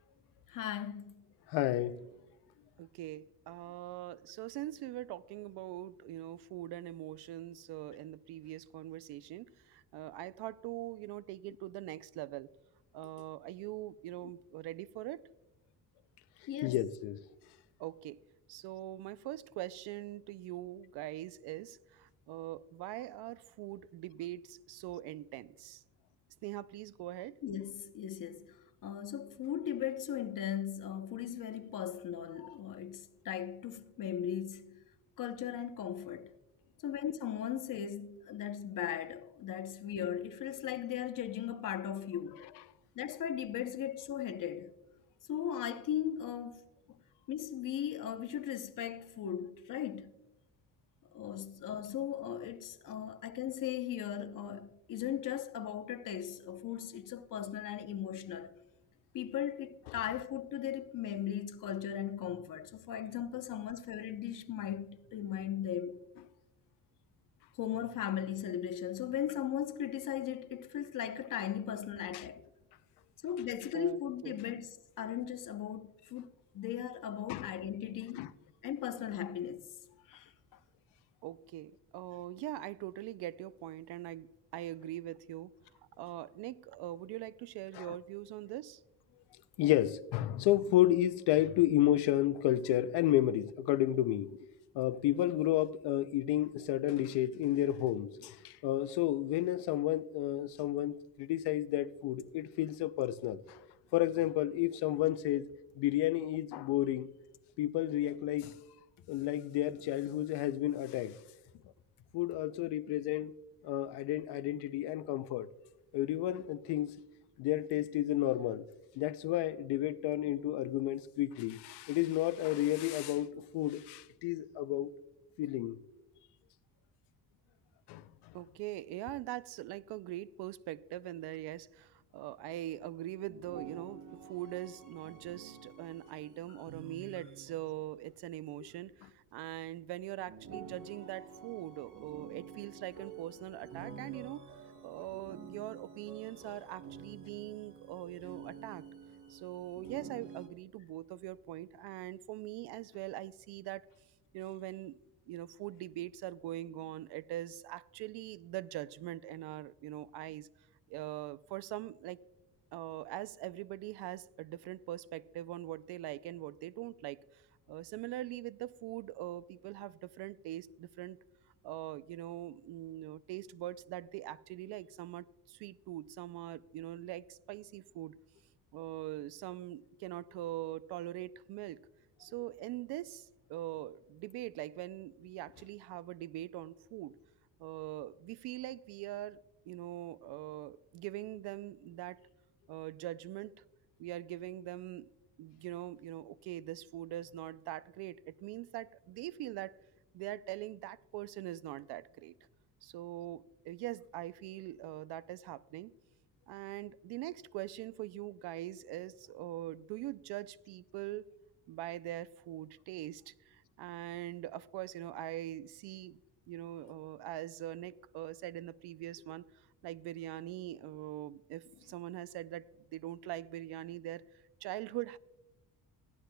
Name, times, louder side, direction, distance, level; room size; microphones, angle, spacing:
voice 1, 0.5-1.2 16.5-16.8 27.4-28.5 28.8-34.8 35.2-36.3 36.8-42.4 43.0-44.7 45.3-46.7 47.3-50.1 51.1-58.5 59.1-66.0 67.6-72.4 73.2-74.7 75.0-76.3 76.5-78.3 78.6-79.7 80.1-80.3, left 10 dB, 55° left, 0.8 m, -38 dB
voice 2, 1.5-2.0 16.6-17.2 32.4-32.5 72.1-72.3 77.3-77.5 78.2-78.3 87.8-87.9 89.6-94.3 94.7-103.6 103.9-105.5 105.8-107.1 107.6-108.5 109.1-111.2 112.1-113.3 113.6-115.5 115.9-117.0 117.4-118.6 119.0-124.9 125.4-125.8 127.9-128.0, left 13 dB, 90° left, 0.6 m, -31 dB
voice 3, 2.8-12.5 12.9-15.2 17.8-18.2 18.5-25.8 26.4-27.4 73.7-74.4 81.2-85.5 86.0-88.8 128.3-144.5 144.8-148.9 149.3-153.9 154.3-155.0 155.3-160.5 160.9-162.2 162.7-167.4 167.7-171.2 171.6-178.2 178.7-181.8 182.2-187.1 187.6-192.2 192.7-193.5 194.0-195.1 195.4-199.8 200.1-202.3 202.8-205.9 206.5-211.2 211.7-216.2 216.5-224.2 224.6-225.2, right 14 dB, 85° right, 0.5 m, -42 dB
sound 1, 132.5-132.7 133.3-138.1 138.7-138.9 139.5-139.7 140.3-150.5, right 7 dB, 50° right, 1.1 m, -50 dB
16.5 x 11.5 x 2.2 m
cardioid pair, 130°, 39 cm